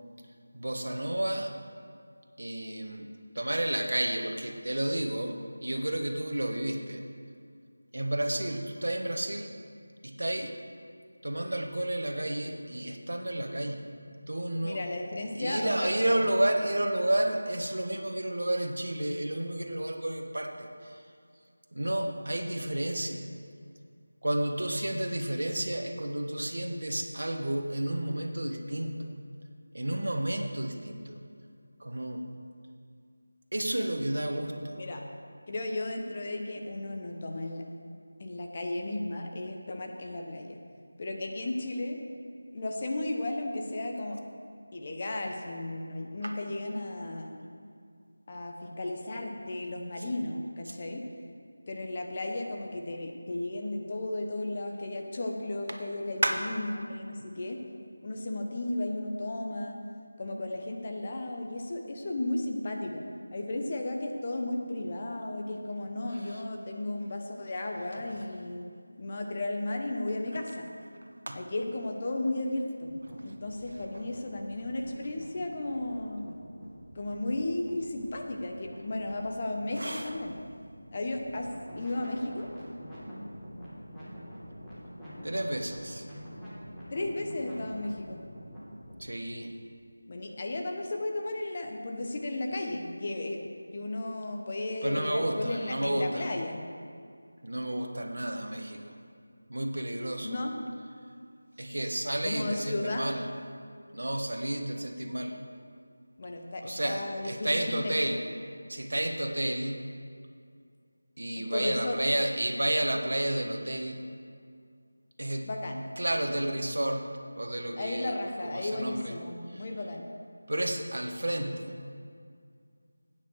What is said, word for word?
bossa nova y tomar en la calle, porque te lo digo, y yo creo que tú lo viviste. En Brasil, tú estás en Brasil y estás ahí tomando alcohol en la calle y estando en la calle. Tú no, Mira, la diferencia... Ir a, o sea, ir a un lugar, ir a un lugar es lo mismo que ir a un lugar en Chile, es lo mismo que ir a un lugar en cualquier parte. No, hay diferencia. Cuando tú sientes diferencia es cuando tú sientes algo en un momento distinto. En un momento distinto. Como... Eso es lo que da gusto. Mira, creo yo dentro de que uno no toma en la, en la calle misma, es tomar en la playa. Pero que aquí en Chile lo hacemos igual, aunque sea como ilegal, sin, no, nunca llegan a, a fiscalizarte los marinos, ¿cachai? Pero en la playa como que te, te lleguen de todo, de todos lados, que haya choclo, que haya caipirinha, que haya no sé qué. Uno se motiva y uno toma, como con la gente al lado, y eso, eso es muy simpático. A diferencia de acá que es todo muy privado, y que es como, no, yo tengo un vaso de agua y me voy a tirar al mar y me voy a mi casa. Aquí es como todo muy abierto. Entonces para mí eso también es una experiencia como, como muy simpática, que bueno, me ha pasado en México también. ¿Has ido a México? Tres veces. ¿Tres veces he estado en México? Sí. Bueno, y allá también se puede tomar, en la, por decir, en la calle, que, que uno puede no, no gusta, en, la, no en la playa. No me gusta nada México. Muy peligroso. ¿No? Es que salís ¿Como de ciudad? Mal. No, salís y te sentís mal. Bueno, está, o sea, está difícil en tu hotel. Si estás en tu hotel... Y vaya, a la playa, y vaya a la playa del hotel. Es bacán. Claro, del resort o de lo que... Ahí la raja, ahí buenísimo, muy bacán. Pero es al frente.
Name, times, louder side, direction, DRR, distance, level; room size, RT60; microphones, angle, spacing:
voice 1, 0.5-1.6 2.4-3.1 3.3-7.0 7.9-9.5 10.0-10.6 11.2-13.8 14.3-14.8 15.3-20.9 21.7-23.3 24.2-29.1 29.7-31.2 31.8-32.2 33.5-34.8 46.2-46.3 50.7-50.8 55.7-55.9 56.2-56.4 66.1-66.4 67.9-68.2 71.3-71.4 79.8-80.2 85.2-86.0 89.0-89.5 94.8-96.3 97.4-98.9 99.5-100.4 101.6-103.3 103.9-105.4 106.6-108.2 108.7-109.8 111.2-114.0 115.2-115.5 116.0-117.1 117.4-118.2 118.4-119.1 119.5-119.6 120.5-121.7, right 1 dB, 75° right, 4 dB, 1.3 m, -31 dB
voice 2, 14.6-16.3 34.8-35.0 35.5-37.6 38.2-40.6 41.0-42.0 42.5-44.2 44.7-47.4 48.3-51.0 51.7-57.6 58.0-59.8 60.2-63.0 63.3-68.7 69.0-70.6 71.3-72.9 73.2-76.3 76.9-80.4 80.9-81.5 81.8-82.5 86.9-88.3 90.1-96.6 100.2-100.5 102.2-103.1 106.2-107.9 111.4-112.0 115.4-115.9 117.8-120.1, left 2 dB, 30° left, 2 dB, 1.0 m, -34 dB
sound 1, 72.8-89.0, equal, 5° left, 1.8 m, -46 dB
12.5 x 8.9 x 4.7 m, 2.2 s
figure-of-eight pair, 170°, 0 cm